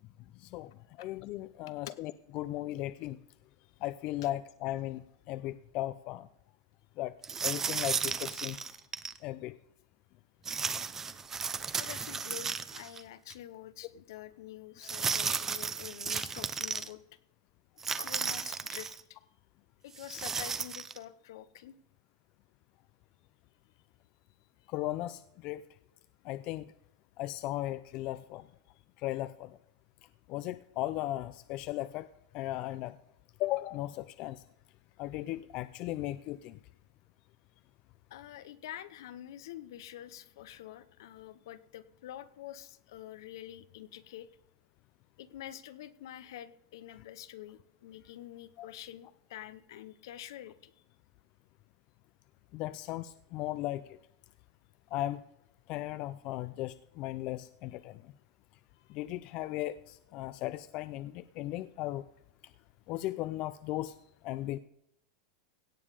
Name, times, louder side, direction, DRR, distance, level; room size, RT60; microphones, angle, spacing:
voice 1, 1.0-3.2 3.8-6.3 7.0-7.1 7.4-8.7 9.2-9.5 24.7-25.6 26.2-26.7 27.2-28.4 29.0-29.5 30.3-32.1 32.3-33.0 33.4-34.4 35.0-36.6 48.6-48.7 52.5-53.8 54.9-55.2 55.7-58.0 58.9-62.0 62.9-63.9 64.2-64.6, left 15 dB, 45° left, 13 dB, 0.4 m, -36 dB
styrofoam long, 7.2-9.2 10.5-13.0 13.3-13.4 14.8-16.9 17.8-19.0 20.0-21.0, right 5 dB, 15° right, 0.6 m, -34 dB
voice 2, 11.8-17.0 18.0-19.2 19.8-21.7 38.1-44.3 45.2-50.7, left 12 dB, 75° left, 14 dB, 0.8 m, -47 dB
17.0 x 7.3 x 4.9 m, 0.78 s
supercardioid pair, 130°, 2 cm